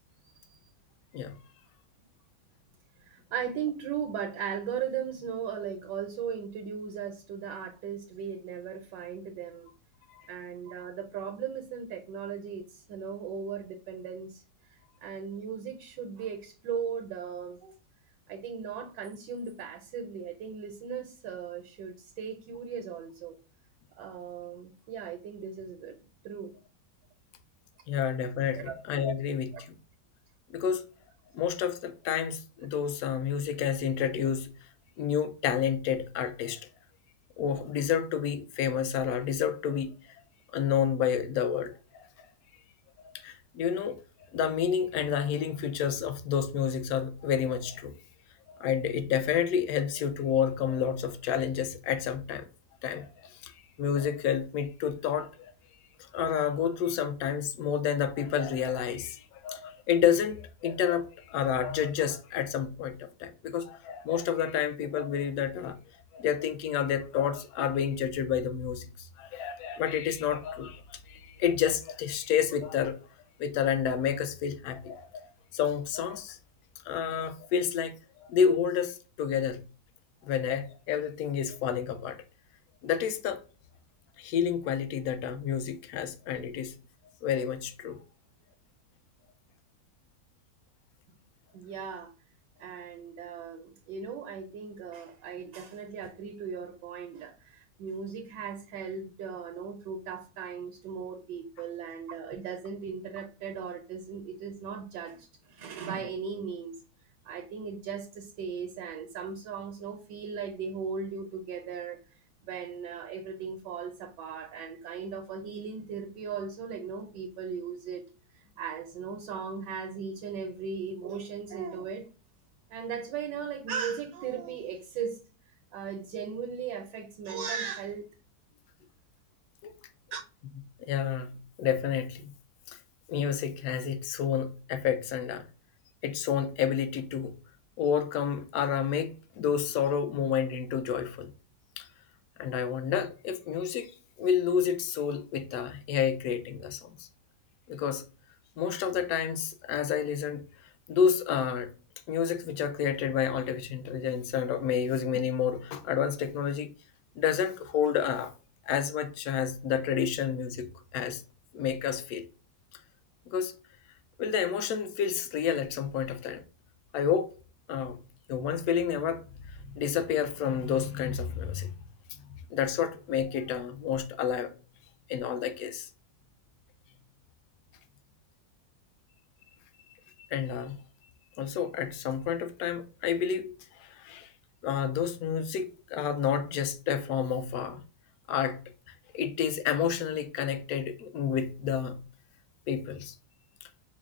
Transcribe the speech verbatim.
Yeah. I think true, but algorithms know uh, like also introduce us to the artist we never find them, and uh, the problem isn't technology; it's you know over dependence, and music should be explored. Uh, I think not consumed passively. I think listeners uh, should stay curious also. Um, yeah, I think this is good. True. Yeah, definitely. I agree with you. Because most of the times those uh, music has introduced new talented artists who deserve to be famous or uh, deserve to be uh, known by the world. Do you know the meaning and the healing features of those musics are very much true, and it definitely helps you to overcome lots of challenges at some time time Music helped me to thought uh, go through sometimes more than the people realize. It doesn't interrupt or uh, judge us at some point of time, because most of the time people believe that uh, their thinking or their thoughts are being judged by the music, but it is not true. It just stays with her with her and uh, make us feel happy. Some songs uh, feels like they hold us together when uh, everything is falling apart. That is the healing quality that uh, music has, and it is very much true. Yeah, and um you know, I think uh, I definitely agree to your point. Music has helped, uh, you know, through tough times to more people, and uh, it doesn't interrupted or it isn't. It is not judged by any means. I think it just stays, and some songs, you know, feel like they hold you together when uh, everything falls apart, and kind of a healing therapy also. Like, no, people use it as no song has each and every emotions into it, and that's why you know like music therapy exists. Uh, it genuinely affects mental health. Yeah, definitely. Music has its own effects and uh, its own ability to overcome or uh, make those sorrow moment into joyful. And I wonder if music will lose its soul with uh, A I creating the songs, because most of the times as I listen, those uh, music which are created by artificial intelligence and uh, may using many more advanced technology doesn't hold uh, as much as the traditional music as make us feel, because will the emotion feels real at some point of time. I hope uh, humans feeling never disappear from those kinds of music. That's what make it uh, most alive in all the case. And uh, also at some point of time I believe uh, those music are not just a form of uh, art. It is emotionally connected with the peoples.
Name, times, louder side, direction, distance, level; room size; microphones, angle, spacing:
voice 1, 0.2-0.6 3.1-9.7 10.3-14.4 14.7-17.7 18.3-23.4 24.0-26.5 28.5-28.8 29.5-29.6 91.5-92.1 92.6-106.8 107.2-112.0 112.4-118.0 118.6-122.1 122.7-125.2 125.7-128.0 130.1-130.2, right 7 dB, 80° right, 1.2 m, -37 dB
voice 2, 27.9-29.7 30.5-30.8 31.3-34.5 35.0-36.7 37.4-39.9 40.5-42.0 43.1-43.9 44.3-47.9 48.5-52.4 52.8-55.5 56.0-65.8 66.1-73.0 73.4-75.3 75.5-76.4 76.8-79.6 80.2-82.2 82.8-83.4 84.2-86.8 87.2-88.0 129.6-129.7 130.8-132.3 132.7-132.8 133.1-135.5 136.0-137.3 137.8-141.3 141.8-141.9 142.4-143.9 144.2-147.1 147.7-148.0 148.6-150.4 150.9-151.7 152.1-156.7 157.2-158.3 158.7-160.7 160.9-161.2 161.5-162.3 163.3-163.5 164.2-166.4 166.9-167.3 167.7-168.0 168.3-171.7 172.1-172.2 172.5-174.5 175.1-175.9 180.3-180.8 181.4-184.3 184.6-187.8 188.3-188.6 189.1-192.0 192.7-193.1 193.6-193.7, left 8 dB, 70° left, 0.9 m, -29 dB
4.8 x 2.0 x 3.4 m
omnidirectional pair, 1.9 m